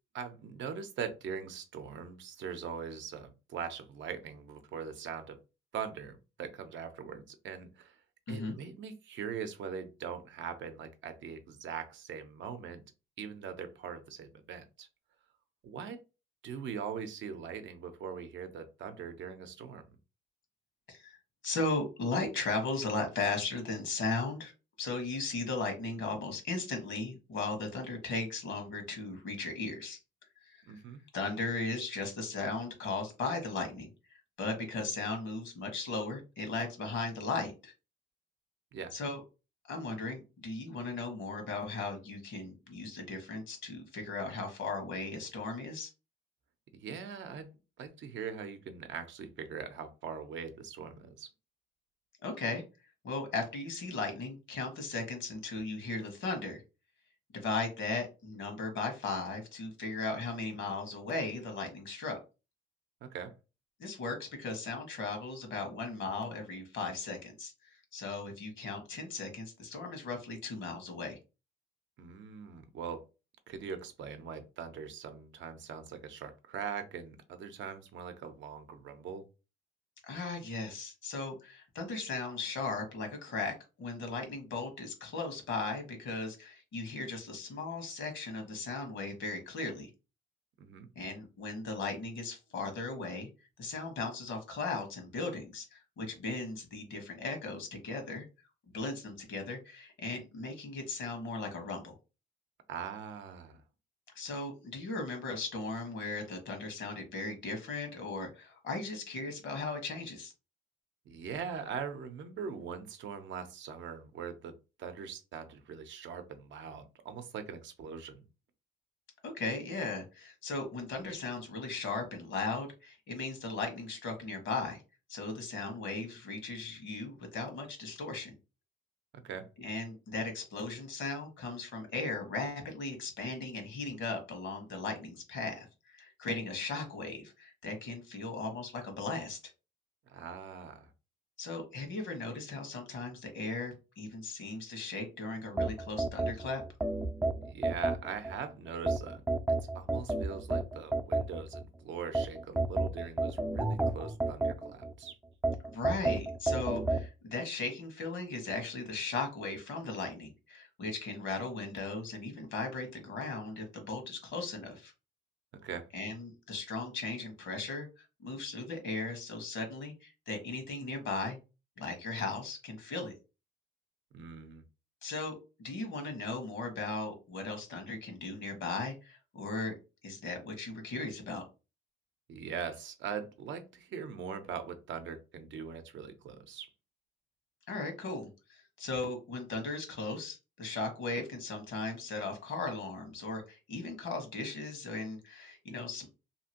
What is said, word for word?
I've noticed that during storms, there's always a flash of lightning before the sound of thunder that comes afterwards. And it hmm made me curious why they don't happen like at the exact same moment, even though they're part of the same event. Why do we always see lightning before we hear the thunder during a storm? So light travels a lot faster than sound, so you see the lightning almost instantly, while the thunder takes longer to reach your ears. Mm-hmm. Thunder is just the sound caused by the lightning, but because sound moves much slower, it lags behind the light. Yeah. So I'm wondering, do you want to know more about how you can use the difference to figure out how far away a storm is? Yeah, I'd like to hear how you can actually figure out how far away the storm is. Okay. Well, after you see lightning, count the seconds until you hear the thunder. Divide that number by five to figure out how many miles away the lightning struck. Okay. This works because sound travels about one mile every five seconds. So if you count ten seconds, the storm is roughly two miles away. Mm, well, could you explain why thunder sometimes sounds like a sharp crack and other times more like a long rumble? Ah, yes. So thunder sounds sharp like a crack when the lightning bolt is close by because you hear just a small section of the sound wave very clearly. Hmm. And when the lightning is farther away, the sound bounces off clouds and buildings, which bends the different echoes together, blends them together, and making it sound more like a rumble. Ah, So, do you remember a storm where the thunder sounded very different, or are you just curious about how it changes? yeah, I remember one storm last summer where the thunder sounded really sharp and loud, almost like an explosion. Okay, yeah. So, when thunder sounds really sharp and loud, it means the lightning struck nearby, so the sound waves reaches you without much distortion. Okay. And that explosion sound comes from air rapidly expanding and heating up along the lightning's path, creating a shock wave that can feel almost like a blast. Ah, So, have you ever noticed how sometimes the air even seems to shake during a really close thunderclap? yeah, I have noticed that. It almost feels like the windows and floors shake a little during those really close thunderclaps. Right. So, that shaking feeling is actually the shock wave from the lightning, which can rattle windows and even vibrate the ground if the bolt is close enough. Okay. And the strong change in pressure moves through the air so suddenly that anything nearby, like your house, can feel it. Mm. So, do you want to know more about what else thunder can do nearby, or is that what you were curious about? Yes, I'd like to hear more about what thunder can do when it's really close. All right, cool. So, when thunder is close, the shock wave can sometimes set off car alarms or even cause dishes and, you know,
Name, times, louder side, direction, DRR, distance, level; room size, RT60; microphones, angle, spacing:
voice 1, 0.1-5.4 5.7-8.0 8.3-12.8 13.2-14.9 15.6-16.0 16.4-19.8 30.7-31.0 38.7-38.9 46.7-47.5 47.8-51.3 63.0-63.3 72.0-73.0 73.5-79.2 90.6-90.9 102.7-103.6 111.1-114.5 114.8-118.3 129.1-129.5 140.1-140.9 147.4-149.2 149.7-155.2 165.5-165.9 174.1-174.6 182.3-186.7, right 7 dB, 70° right, 8 dB, 0.6 m, -41 dB
voice 2, 21.4-24.5 24.8-30.0 30.4-30.8 31.1-33.9 34.4-37.7 38.9-39.2 39.7-45.9 52.2-52.6 53.0-56.6 57.3-62.2 63.8-71.2 80.0-89.9 90.9-93.3 93.6-98.3 98.7-102.0 104.1-110.3 119.2-124.8 125.1-128.3 129.6-139.4 141.4-146.6 155.7-164.9 165.9-171.4 171.8-173.1 175.0-175.3 175.6-179.8 180.0-181.4 187.7-196.1, left 3 dB, 70° left, 4 dB, 1.2 m, -37 dB
sound 1, 145.6-148.4 148.9-151.6 152.1-154.9 155.4-157.1, right 2 dB, 5° right, 0.3 m, -31 dB
2.9 x 2.5 x 2.8 m, 0.29 s
cardioid pair, 90°, 20 cm